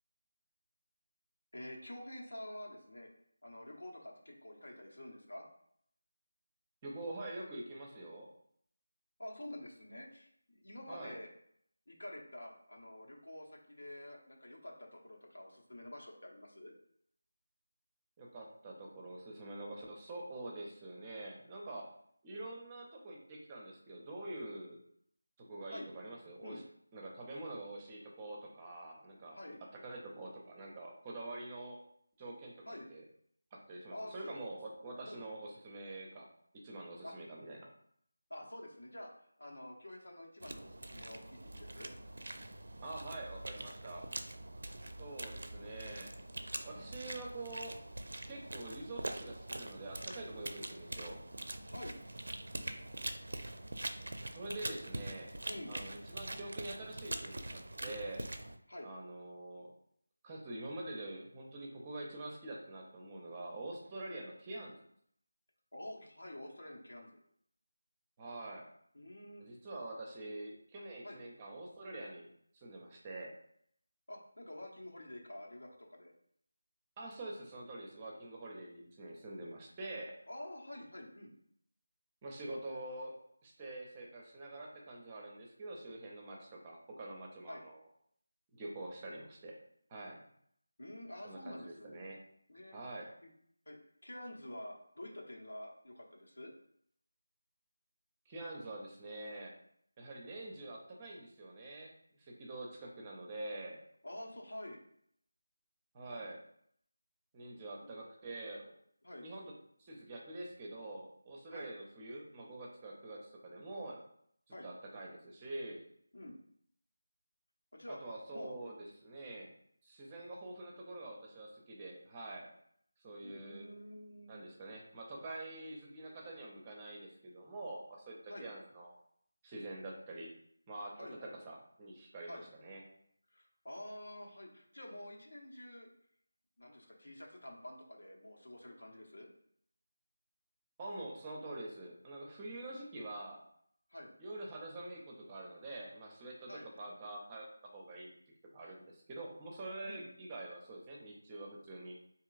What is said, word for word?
えー、京平さんはですね、あの、旅行とかって結構行かれたりするんですか？旅行、はい、よく行きますよ。あ、そうなんですね。今まはい。で行かれた、あの、旅行先で、なんか良かったところとかおすすめの場所ってあります？よかったところ、おすすめの場所。そうですね。なんか、いろんなとこ行ってきたんですけど、どういうとこがいいとはい。かありますおいし、うん。なんか食べ物が美味しいとことか、なんかはい。あったかいとことか、なんかこだわりの条件とかはい。ってあったりしますあ、それかもうわそうです。私うん。のおすすめか、一番のおすすめあ、かみたいな。あ、そうですね。じゃあ、あの、京平さんの一番のおすすめを聞いていいです？あ、はい、わかりました。そうですね。私はこう、結構リゾート地が好きなので、あったかいとこよく行くんですよ。はい。それでですね、うん。あの、一番記憶に新しいっていうのがあって、はい。あの、かつ今までで本当にここが一番好きだったなと思うのが、オーストラリアのケアンズです。お、はい、オーストラリアのケアンズ。はうーい。ん。実は私、去年1はい。年間オーストラリアに住んでまして、あ、なんかワーキングホリデーか留学とかで。あ、そうです、その通りです。ワーキングホリデーでいちねん住んでまして、ああ、はいはい。うん。まあ、仕事をして生活しながらって感じはあるんですけど、周辺の街とか、他の街もはい。あの、旅行したりもして、はい。うん、ああ、そんなそうなんです感じでしたね。ね。はい。えはい。ケアンズはどういった点が良かったです？キアンズはですね、やはり年中あったかいんですよね。赤道近くなので、ああ、そう、はい。はい。年中あったかくて、はい。日本と季節逆ですけど、オーストラリアはい。の冬、まあごがつからくがつとかでもずっとあっはい。たかいですし、うん。じゃあとはあ、もそうですね、自然が豊富なところが私は好きで、はい。そうう、うーいう、なんですん。かね、まあ都会好きな方には向かないですけども、まあそういったケアンはい。ズの自然だったり、まあ暖はい。かさに惹かれましたはい。ね。ああ、はい。じゃあもう一年中、なんていうんですか、T シャツ短パンとかでもう過ごせる感じです？あ、もうその通りです。なんか冬の時期は、はい。夜肌寒いことがあるので、まあスウェットとかはい。パーカー羽織った方がいい時とかあるんですけど、もうそれ以うん。外はそうですね、日中は普通に。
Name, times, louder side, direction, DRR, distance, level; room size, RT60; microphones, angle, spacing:
voice 1, 1.5-3.1 3.4-5.5 9.2-11.3 11.9-16.7 25.7-25.9 26.4-26.6 29.3-29.6 32.7-32.9 33.9-34.5 35.0-35.2 37.0-37.1 38.3-39.1 39.4-41.9 51.7-51.9 55.5-55.8 58.7-58.9 65.7-67.2 68.9-69.5 71.0-71.2 74.1-76.1 80.3-81.3 87.5-87.6 90.8-92.0 92.5-92.8 93.2-93.3 93.7-93.8 94.0-96.5 104.0-104.8 106.0-106.3 107.8-107.9 109.0-109.3 111.5-111.7 114.5-114.7 116.1-116.4 117.7-118.0 118.3-118.5 123.2-124.5 128.3-128.5 131.0-131.3 132.3-132.4 133.3-135.9 136.6-139.3 143.9-144.1 146.5-146.7 148.6-148.7 149.8-150.0, left 1 dB, 75° left, -1 dB, 0.9 m, -48 dB
voice 2, 6.8-8.3 10.9-11.2 18.2-21.9 22.2-24.8 25.4-26.6 26.9-29.4 29.8-31.8 32.2-32.6 32.9-33.0 33.5-36.3 36.5-37.7 42.8-44.1 45.0-46.1 46.6-47.8 48.3-51.2 54.3-55.3 55.7-58.3 58.8-59.7 60.2-64.7 68.2-68.6 69.4-72.3 72.5-73.3 77.0-80.1 82.2-83.2 83.4-87.8 88.5-89.5 89.9-90.2 91.2-92.2 92.7-93.1 98.3-99.5 100.0-103.8 105.9-106.4 107.3-108.7 109.2-109.5 109.8-114.0 114.5-115.8 117.9-119.5 119.8-122.5 123.0-123.7 124.3-128.9 129.4-130.3 130.7-132.8 140.8-143.4 144.2-147.5 147.7-148.1 148.5-152.0, right 2 dB, 20° right, -1 dB, 0.5 m, -46 dB
sound 1, 40.4-58.6, right 1 dB, 65° right, 0.4 m, -44 dB
3.7 x 2.8 x 2.4 m, 0.68 s
figure-of-eight pair, 165°, 0 cm